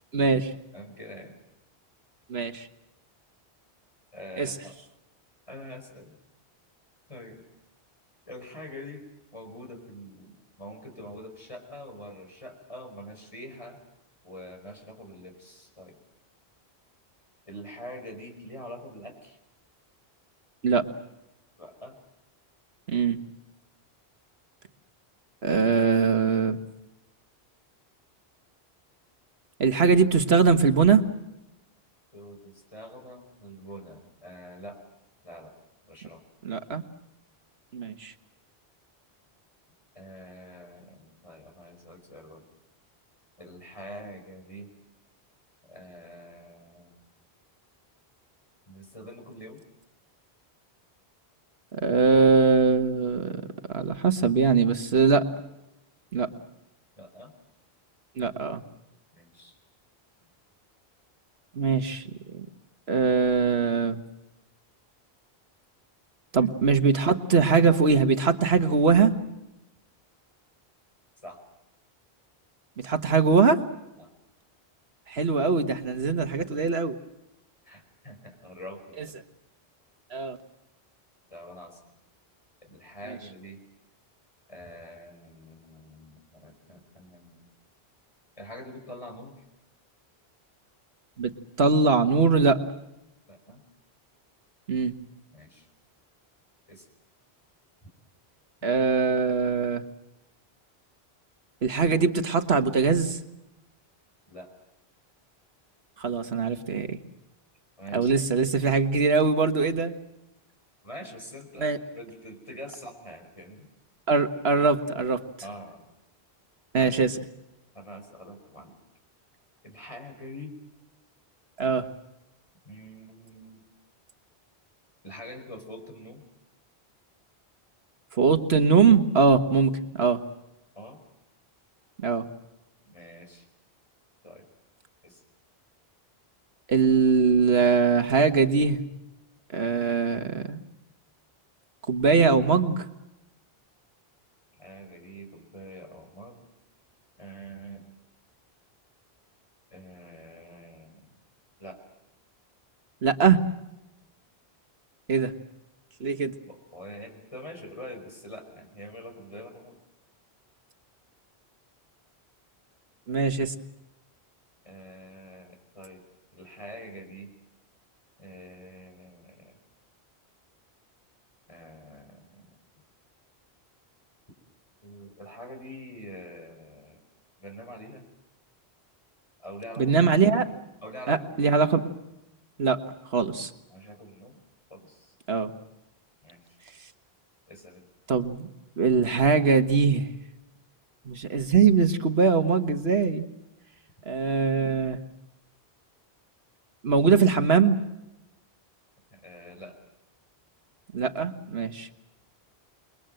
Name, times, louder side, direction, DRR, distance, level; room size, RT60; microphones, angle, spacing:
voice 1, 0.1-0.5 2.3-2.7 4.4-4.5 20.6-20.8 22.9-23.2 25.4-26.6 29.6-31.0 36.4-36.8 37.7-38.1 51.7-53.4 53.7-55.2 56.1-56.3 58.2-58.6 61.5-62.0 62.3-62.5 62.9-64.0 66.3-69.1 72.8-73.6 75.1-76.9 79.0-79.1 80.1-80.4 91.2-91.3 91.6-92.6 94.7-94.9 98.6-99.8 101.6-103.2 106.0-107.0 107.9-110.0 111.6-111.8 114.1-115.2 116.7-117.1 121.6-121.9 128.2-129.7 130.0-130.2 132.0-132.2 136.7-138.8 139.5-140.6 141.9-142.8 153.0-153.4 155.1-155.3 156.0-156.3 163.1-163.5 179.8-180.5 181.1-181.8 182.6-182.8 183.1-183.5 185.3-185.5 188.1-188.5 188.8-190.1 191.0-193.3 194.1-195.0 196.8-197.8 200.9-201.9, right 5 dB, 75° right, 8 dB, 1.7 m, -22 dB
voice 2, 0.7-1.4 4.1-4.7 5.5-6.2 7.1-7.4 8.3-9.0 9.3-13.8 14.2-16.0 17.5-19.4 21.6-22.0 32.1-34.8 35.2-35.6 35.8-36.2 40.0-42.5 43.4-44.7 45.6-47.0 48.7-49.6 57.0-57.3 59.1-59.6 66.4-66.5 71.2-71.4 74.0-74.1 77.6-79.2 81.3-81.8 82.6-83.6 84.5-87.5 88.4-89.4 93.3-93.6 95.3-95.7 96.7-96.9 104.3-104.5 107.8-108.1 110.8-113.7 115.4-115.9 116.7-116.9 117.7-118.8 119.6-120.6 122.6-123.6 125.0-126.3 130.8-131.0 132.8-133.5 134.2-134.4 135.0-135.2 144.6-146.4 147.2-147.9 149.7-151.2 151.6-151.8 156.5-159.8 164.6-166.0 166.3-167.3 168.2-169.6 171.5-172.5 174.8-177.1 177.4-178.0 179.4-180.0 180.8-181.7 183.7-184.4 184.7-185.1 186.2-186.6 187.5-187.9 199.1-199.8, equal, 30° left, 3 dB, 5.2 m, -45 dB
29.0 x 21.5 x 7.7 m, 0.90 s
omnidirectional pair, 1.1 m